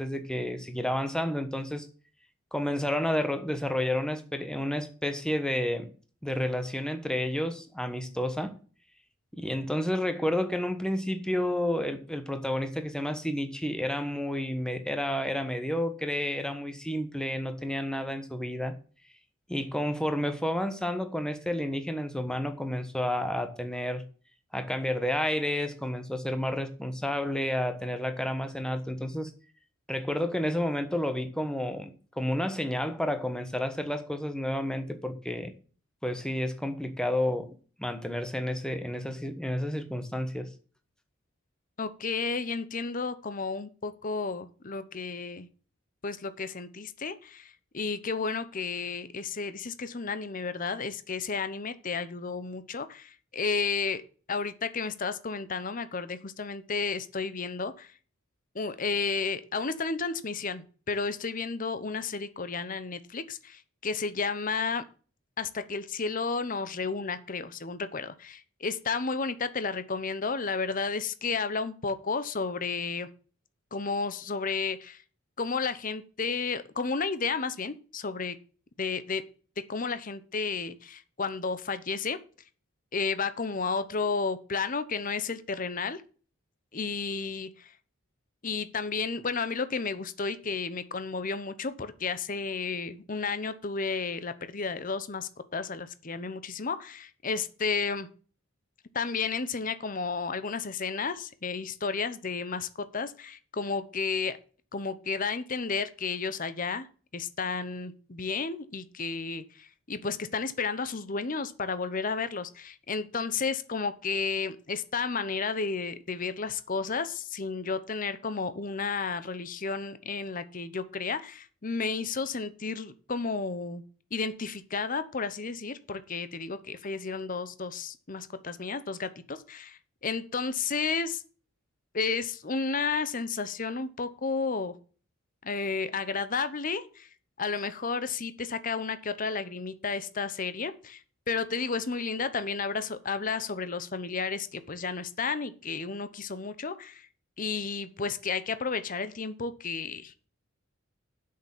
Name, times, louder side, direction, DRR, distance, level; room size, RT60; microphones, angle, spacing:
voice 1, 0.0-1.9 2.5-5.9 6.2-8.6 9.3-18.7 19.5-24.0 24.5-29.3 29.9-31.9 32.2-35.5 36.0-37.5 37.8-40.5, left 1 dB, 5° left, 8 dB, 1.1 m, -30 dB
voice 2, 41.8-45.5 46.0-54.0 54.3-57.9 58.5-64.8 65.4-73.1 73.7-75.0 75.4-78.4 78.8-79.2 79.7-82.2 82.9-86.0 86.7-87.7 88.4-98.1 98.9-104.4 104.7-106.9 107.1-123.8 124.1-131.2 131.9-134.8 135.4-137.1 137.4-141.0 141.3-147.1 147.4-150.2, left 4 dB, 40° left, 13 dB, 0.8 m, -32 dB
7.9 x 6.6 x 7.2 m, 0.39 s
head